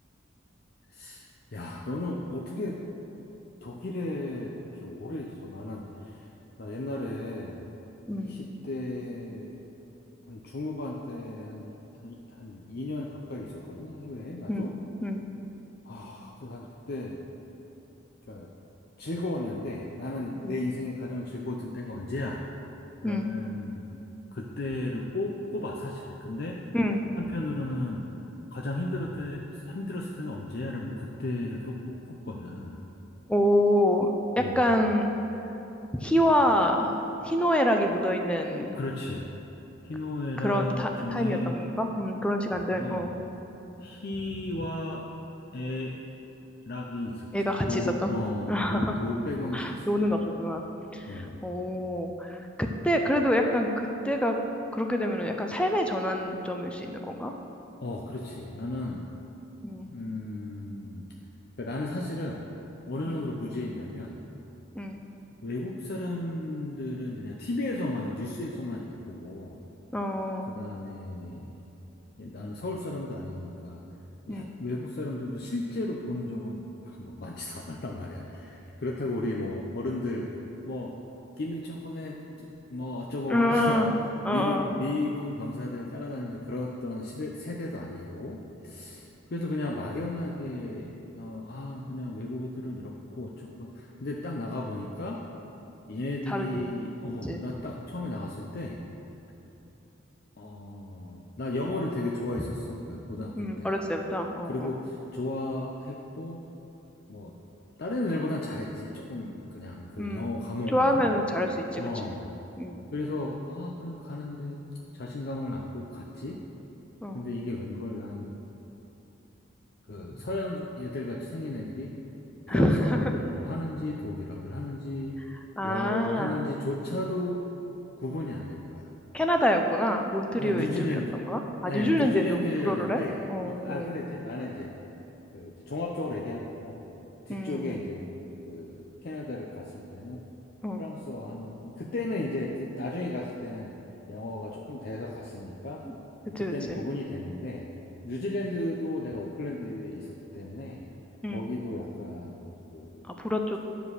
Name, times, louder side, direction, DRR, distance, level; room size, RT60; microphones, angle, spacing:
voice 1, 0.9-1.3 1.5-2.8 3.6-6.3 6.6-7.7 8.1-9.5 10.3-14.7 15.8-17.2 18.3-18.5 19.0-22.4 23.0-23.8 24.3-26.6 27.2-28.0 28.5-32.8 34.4-34.6 38.5-39.3 39.8-41.6 42.8-43.1 43.8-45.1 45.5-46.0 46.6-47.3 47.6-50.2 51.1-51.4 57.8-59.0 59.9-61.1 61.6-62.4 62.9-64.2 65.4-69.6 70.5-71.6 72.2-73.8 74.3-80.3 80.6-80.9 81.4-83.9 84.3-95.2 95.9-98.8 100.4-103.9 104.5-106.4 107.1-107.4 107.8-111.1 111.7-112.3 112.9-116.4 117.1-118.4 119.9-122.0 122.5-125.2 125.6-127.4 128.0-128.9 130.4-131.2 131.6-134.7 135.3-136.8 137.3-138.0 138.5-140.2 140.8-143.7 144.1-145.8 146.3-147.7 148.0-150.8 151.3-153.1, left 2 dB, 50° left, -1 dB, 0.6 m, -34 dB
voice 2, 26.7-27.0 33.3-35.1 35.9-36.9 37.2-38.8 40.4-43.1 47.3-48.1 48.5-48.9 49.5-50.6 50.9-54.4 54.7-57.3 59.6-59.9 63.1-63.2 64.7-65.0 69.9-70.5 74.3-74.5 83.3-83.9 84.2-84.7 96.3-96.7 97.2-97.4 103.3-104.7 110.0-110.3 110.7-111.9 112.6-112.8 117.0-117.2 122.5-123.1 125.6-126.4 129.1-132.4 132.7-133.0 133.3-133.9 137.3-137.8 140.6-140.8 145.8-145.9 146.3-146.8 151.2-151.5 153.2-153.6, equal, 5° left, 3 dB, 0.5 m, -27 dB
9.6 x 5.0 x 6.5 m, 3.0 s
head